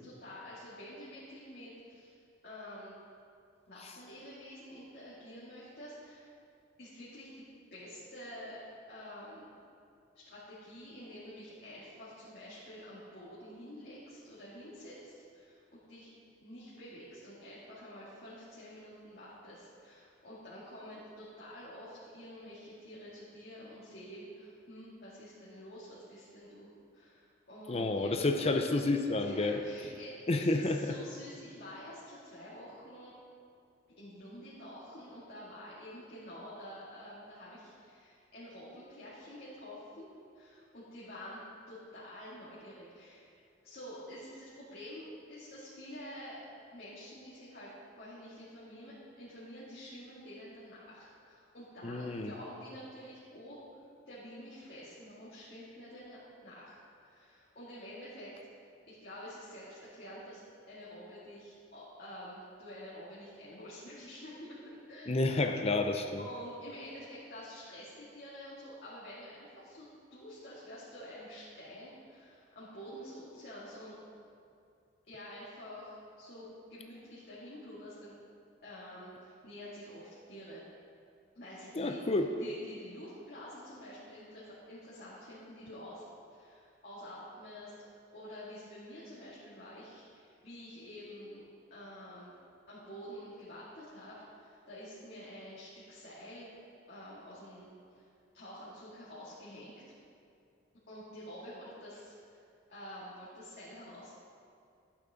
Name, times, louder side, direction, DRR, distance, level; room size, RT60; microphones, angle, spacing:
voice 1, 0.0-2.2 2.4-2.9 3.7-6.3 6.8-7.4 7.7-8.6 8.9-9.5 10.1-16.1 16.4-28.3 29.2-33.1 34.0-40.1 40.3-41.4 41.7-43.3 43.6-46.4 46.7-47.7 48.0-53.6 54.1-60.4 60.7-65.3 66.2-73.9 75.1-78.1 78.6-80.6 81.3-82.0 82.4-86.0 86.3-87.7 88.1-91.4 91.7-92.3 92.7-96.5 96.9-97.7 97.9-98.1 98.3-99.7 100.9-102.4 102.7-104.1, equal, 50° left, -10 dB, 2.5 m, -48 dB
voice 2, 27.7-29.6 30.3-30.9 51.8-52.3 65.1-66.2 81.7-82.3, left 2 dB, 30° left, 5 dB, 0.5 m, -30 dB
14.5 x 9.1 x 3.8 m, 2.4 s
head